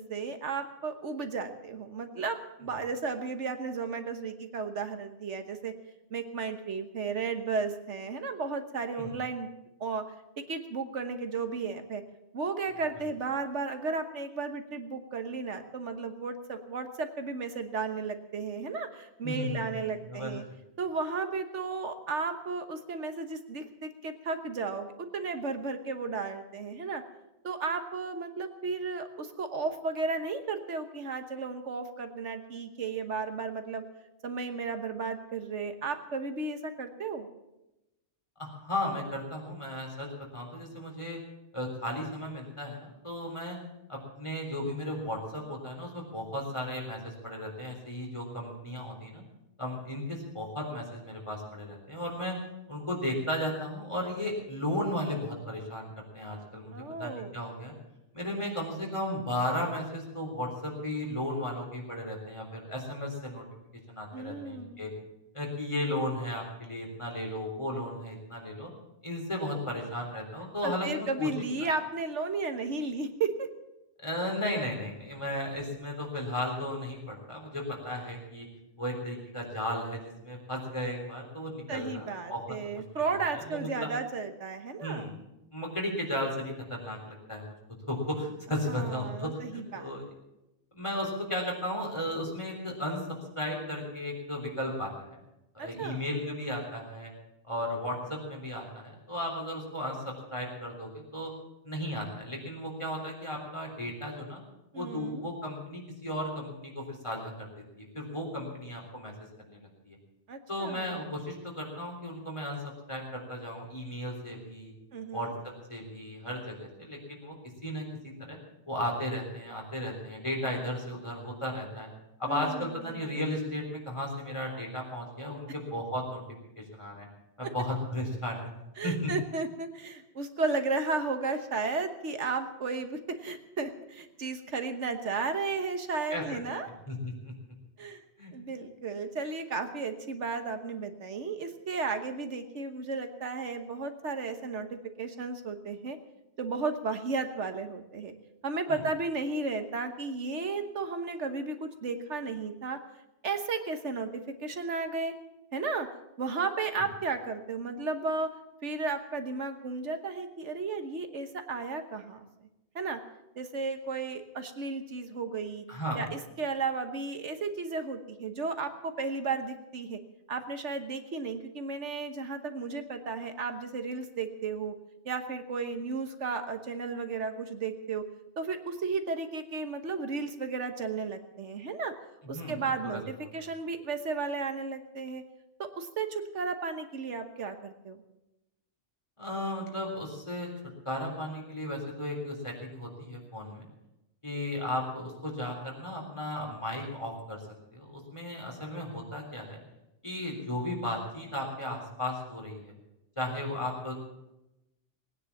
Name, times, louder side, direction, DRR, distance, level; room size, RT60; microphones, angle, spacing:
voice 1, 0.0-5.7 6.1-9.5 9.8-10.0 10.4-12.0 12.3-20.4 20.8-27.0 27.4-33.8 34.2-37.3 56.7-57.4 64.1-64.8 70.6-73.5 81.7-85.1 88.7-89.9 95.6-96.0 104.7-105.3 110.3-110.9 114.9-115.3 122.3-123.0 128.8-136.7 137.8-138.0 138.3-146.0 146.4-148.1 148.4-152.8 153.2-155.1 155.5-155.9 156.2-158.3 158.6-162.3 162.7-163.0 163.4-165.6 165.9-170.0 170.3-174.7 175.0-178.1 178.4-181.9 182.3-185.2 185.6-188.0, right 4 dB, 75° right, 7 dB, 1.5 m, -34 dB
voice 2, 19.2-20.3 38.4-40.1 40.3-41.2 41.5-43.6 43.9-49.2 49.6-52.4 52.7-56.7 57.0-57.7 58.1-63.4 63.9-64.9 65.3-68.7 69.0-71.3 74.0-78.5 78.8-82.0 82.3-83.9 84.8-85.1 85.5-87.5 87.9-90.0 90.7-93.1 93.4-95.2 95.5-97.1 97.4-101.3 101.6-104.4 104.7-107.5 107.8-109.1 109.5-110.0 110.5-114.7 115.1-117.4 117.6-118.4 118.7-121.9 122.2-126.2 126.6-127.1 127.4-128.4 128.8-129.1 136.1-136.2 136.6-137.3 138.2-138.3 148.7-148.8 165.7-166.0 182.2-183.0 189.2-190.5 190.9-193.7 194.2-197.4 197.7-199.6 200.0-202.7 203.2-204.0, left 1 dB, 25° left, 0 dB, 3.8 m, -35 dB
19.0 x 9.8 x 7.1 m, 0.93 s
omnidirectional pair, 1.2 m